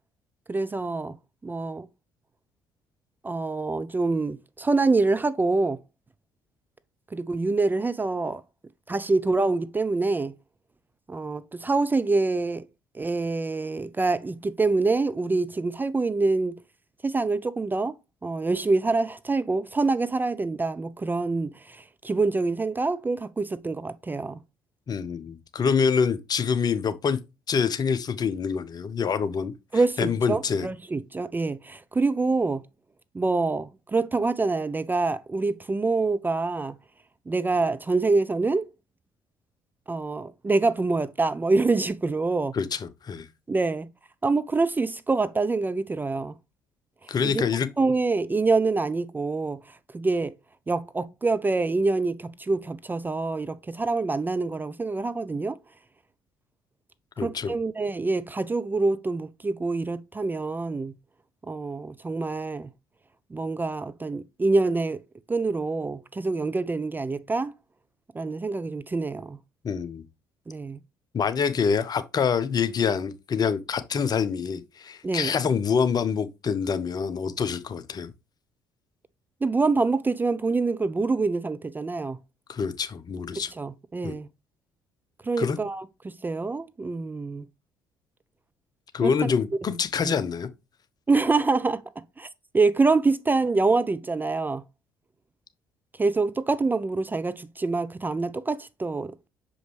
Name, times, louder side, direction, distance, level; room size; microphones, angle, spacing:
voice 1, 0.5-1.2 1.4-1.9 3.2-5.8 7.1-8.4 8.9-10.3 11.1-12.6 12.9-16.6 17.0-17.9 18.2-24.4 29.7-32.6 33.1-36.7 37.3-38.7 39.9-42.6 43.5-43.9 44.2-46.3 47.2-47.5 47.8-50.3 50.7-55.6 57.2-60.9 61.5-62.7 63.3-65.0 65.3-67.5 68.1-69.4 70.5-70.8 75.0-75.3 79.4-82.2 83.4-84.3 85.2-87.4 89.0-89.1 90.1-90.2 91.1-91.8 92.2-92.3 92.5-94.6 96.0-99.3, right 3 dB, 20° right, 0.4 m, -26 dB
voice 2, 24.9-27.2 27.5-29.5 30.0-30.7 42.5-43.3 47.1-47.7 57.2-57.5 69.6-70.0 71.1-78.1 82.5-83.5 84.0-84.2 85.4-85.6 88.9-90.5, left 6 dB, 40° left, 0.7 m, -26 dB
6.2 x 5.1 x 3.1 m
figure-of-eight pair, 50°, 10 cm